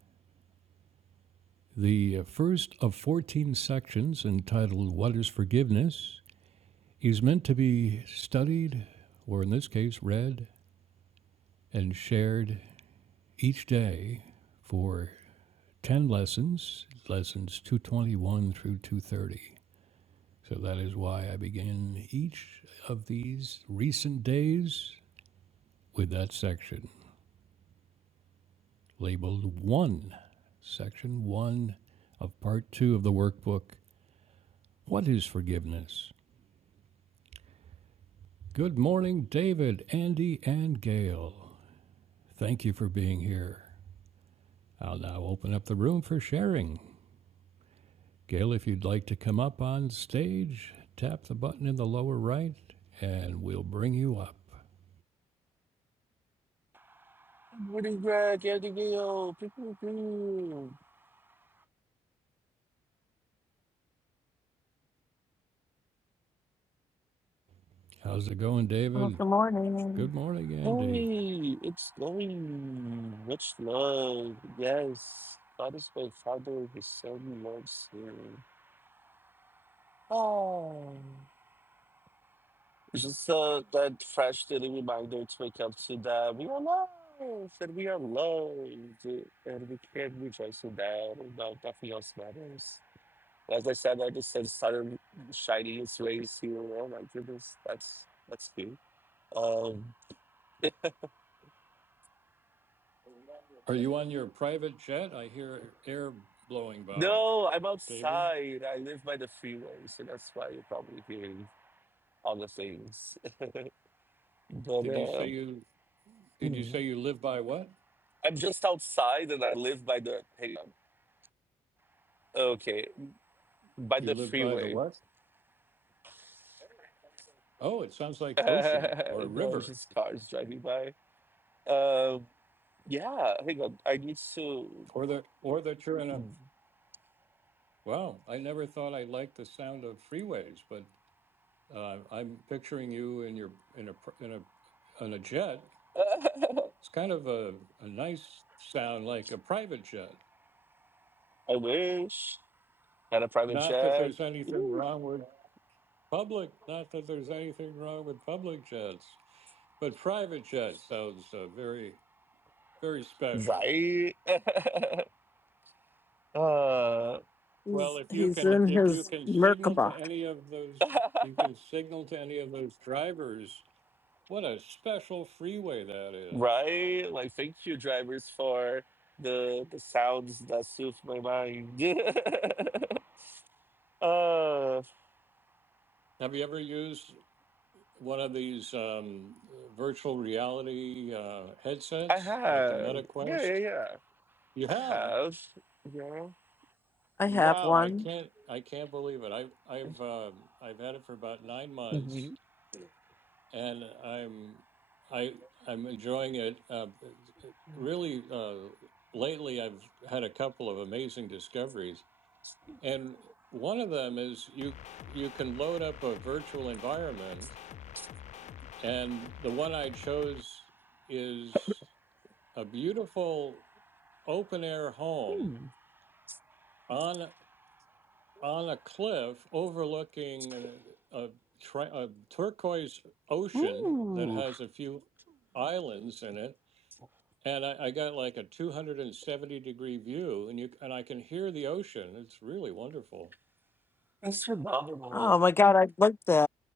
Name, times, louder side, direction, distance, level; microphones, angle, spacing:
voice 1, 1.7-6.2 7.0-10.5 11.7-12.8 13.4-14.3 14.6-15.3 15.8-19.6 20.4-25.0 25.9-27.1 29.0-30.3 30.6-31.8 32.2-33.7 34.9-36.1 38.5-41.8 42.4-43.7 44.8-47.0 48.3-52.6 52.9-54.6 68.0-69.3 69.9-71.1 103.7-106.2 106.5-107.2 107.9-108.3 114.8-115.6 116.1-117.7 124.0-124.9 127.6-128.8 129.1-129.7 134.9-136.3 137.9-140.9 141.7-144.4 144.9-145.7 147.0-150.2 153.5-155.4 156.1-159.5 159.8-162.0 162.8-163.6 167.7-170.8 171.2-173.6 174.3-176.4 186.2-187.2 188.0-192.1 192.5-193.5 194.6-195.1 197.3-202.3 203.5-204.6 205.1-208.8 209.1-212.0 212.8-213.2 213.5-214.8 215.1-217.6 218.8-220.7 221.1-221.6 222.5-223.6 224.3-225.5 226.9-227.3 228.4-233.0 233.3-233.9 234.1-235.0 235.5-236.5 237.4-243.3, right 9 dB, 55° right, 0.5 m, -33 dB
voice 2, 57.5-60.8 70.6-78.4 80.1-81.3 82.9-92.8 93.5-98.8 99.3-99.9 100.6-100.9 103.1-103.6 105.6-105.7 107.0-111.5 112.2-113.7 114.5-115.3 116.4-116.8 118.2-120.7 122.3-123.1 123.8-124.8 126.0-126.9 128.4-130.9 131.7-132.3 132.9-134.9 136.1-136.3 145.9-146.7 151.5-152.4 153.1-154.1 154.4-154.8 163.3-165.1 166.3-167.2 170.8-171.5 176.3-178.8 179.2-183.4 184.0-184.9 192.1-194.0 194.7-195.5 195.8-196.3 199.8-200.0 201.9-202.4 202.7-202.9 207.7-207.9 212.4-212.8 217.9-218.1 221.5-221.6 225.3-225.7 226.3-226.4 230.5-230.7 233.5-234.6 244.2-245.4, right 2 dB, 15° right, 1.0 m, -32 dB
voice 3, 69.0-70.1 167.7-167.8 168.1-169.0 169.3-170.0 197.2-198.0 245.1-246.5, left 4 dB, 20° left, 0.4 m, -25 dB
sound 1, 214.6-220.4, left 10 dB, 65° left, 0.8 m, -46 dB
cardioid pair, 75°, 13 cm